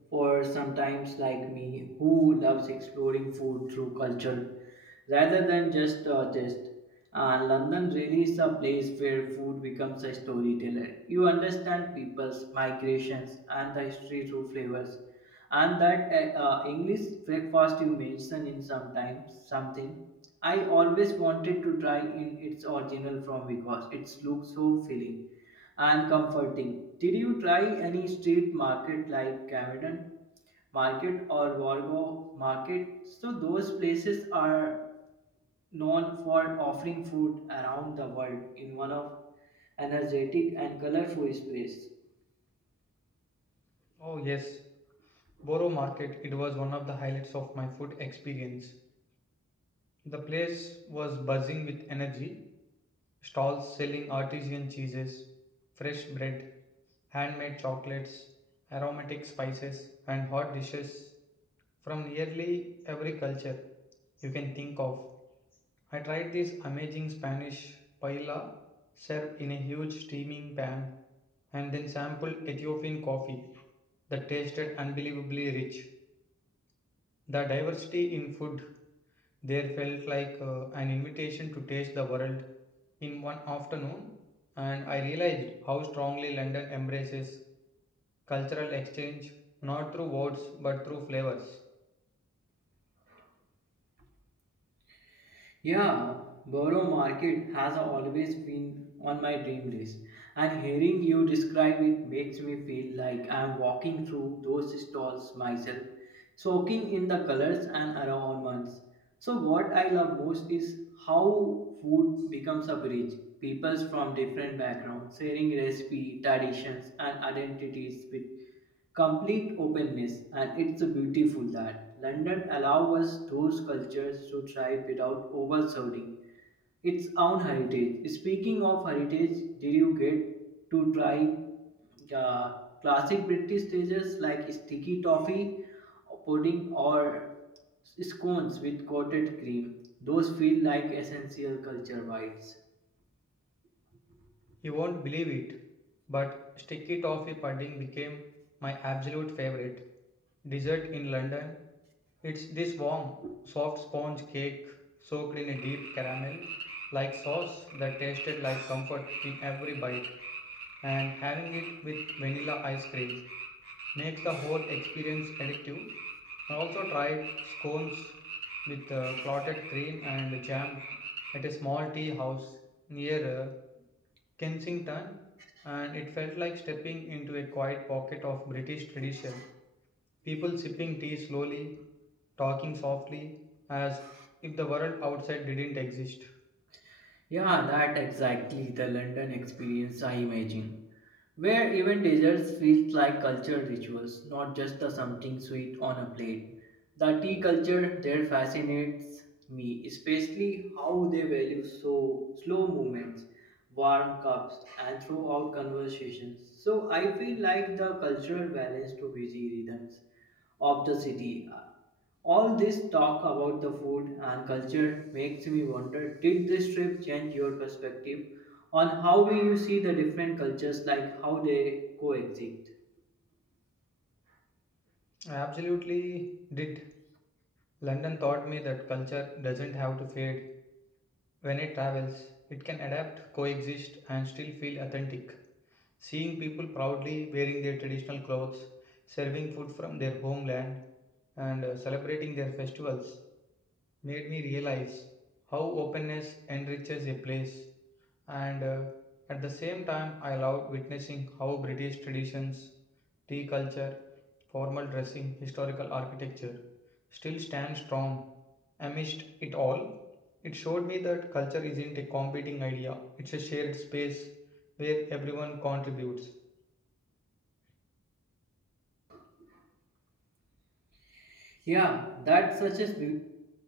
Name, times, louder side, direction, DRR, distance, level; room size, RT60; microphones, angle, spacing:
voice 1, 0.1-4.5 4.9-6.7 7.1-15.0 15.5-19.2 19.5-20.0 20.4-25.2 25.6-30.0 30.7-33.0 33.2-34.8 35.7-39.1 39.8-41.8 95.6-105.9 106.4-108.7 109.2-110.7 111.0-118.3 118.9-126.1 126.8-130.3 130.7-131.5 132.0-132.6 132.8-135.5 136.1-137.3 138.0-142.5 153.2-153.3 158.4-158.7 164.3-164.5 179.3-179.4 187.3-190.8 191.4-196.4 197.0-199.0 199.5-203.2 203.7-206.4 206.6-209.9 210.6-211.6 212.2-218.3 218.7-222.6 269.1-269.2 271.7-273.1, right 3 dB, 45° right, 2 dB, 1.3 m, -29 dB
voice 2, 44.0-44.6 45.4-48.7 50.0-52.3 53.2-55.2 55.8-56.4 57.1-58.2 58.7-61.1 61.8-63.6 64.2-65.0 65.9-67.8 68.0-68.5 69.0-70.9 71.5-73.4 74.1-75.8 77.3-78.7 79.4-82.4 83.0-84.1 84.6-87.4 88.3-89.3 89.6-91.6 144.6-145.4 146.1-146.3 146.7-148.2 148.6-149.7 150.4-151.6 152.2-153.1 153.4-154.8 155.0-156.4 156.9-160.0 160.8-163.2 163.9-165.9 166.5-168.1 168.7-170.8 171.3-172.5 172.9-173.5 174.4-175.1 175.6-179.4 180.2-181.7 182.4-183.3 183.7-184.0 184.4-186.3 225.2-226.2 226.5-226.8 227.8-230.4 231.4-235.2 236.0-238.6 239.1-240.8 241.4-243.2 244.0-245.0 245.5-247.6 248.3-248.9 249.3-252.7 253.3-254.0 254.5-256.6 257.2-258.2 258.8-259.9 260.4-263.0 263.2-264.3 264.8-266.3, left 2 dB, 10° left, 3 dB, 1.3 m, -35 dB
sound 1, 155.5-171.4, right 4 dB, 65° right, 2.0 m, -41 dB
15.5 x 7.8 x 2.3 m, 1.0 s
head